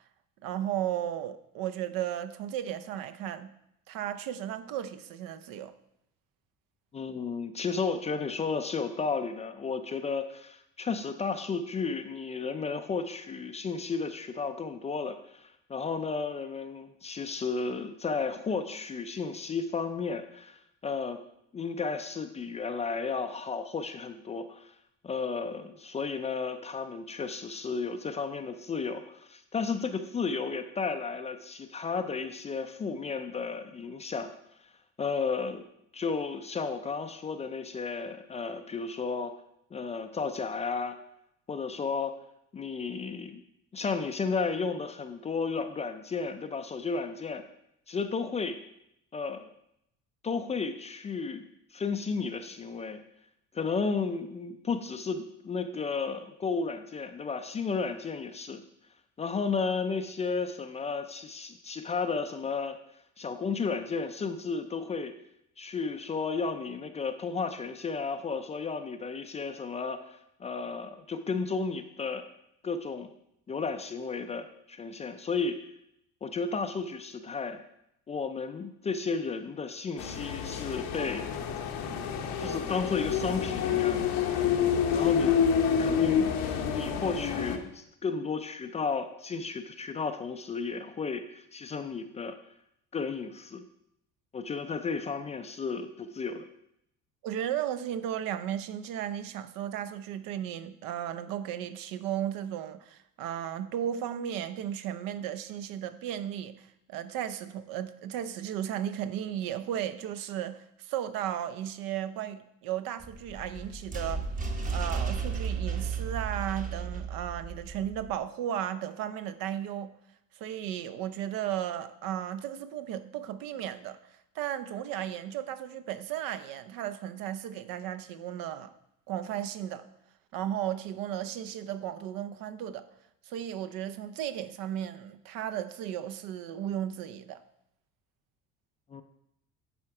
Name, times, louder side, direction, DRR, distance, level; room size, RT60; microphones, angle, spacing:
voice 1, 0.4-3.5 3.9-5.7 97.2-114.3 114.7-119.9 120.3-128.7 129.1-129.8 130.3-132.9 133.3-137.4, right 10 dB, 80° right, 12 dB, 0.7 m, -35 dB
voice 2, 6.9-21.2 21.5-24.7 25.0-34.3 35.0-35.7 35.9-39.3 39.7-41.0 41.5-42.2 42.5-43.4 43.7-47.4 47.9-48.6 49.1-49.5 50.2-51.4 51.7-53.0 53.5-58.6 59.2-62.8 63.2-65.1 65.6-72.2 72.6-73.1 73.5-75.6 76.2-77.6 78.1-81.3 82.4-84.1 84.9-85.3 85.8-86.4 86.7-92.4 92.9-93.6 94.3-96.5 138.9-139.0, left 5 dB, 20° left, 8 dB, 0.3 m, -33 dB
sound 1, 80.0-87.6, left 7 dB, 85° left, 1.1 m, -28 dB
sound 2, 113.0-118.2, right 5 dB, 25° right, 0.8 m, -34 dB
11.5 x 4.4 x 4.8 m, 0.78 s
cardioid pair, 160°, 34 cm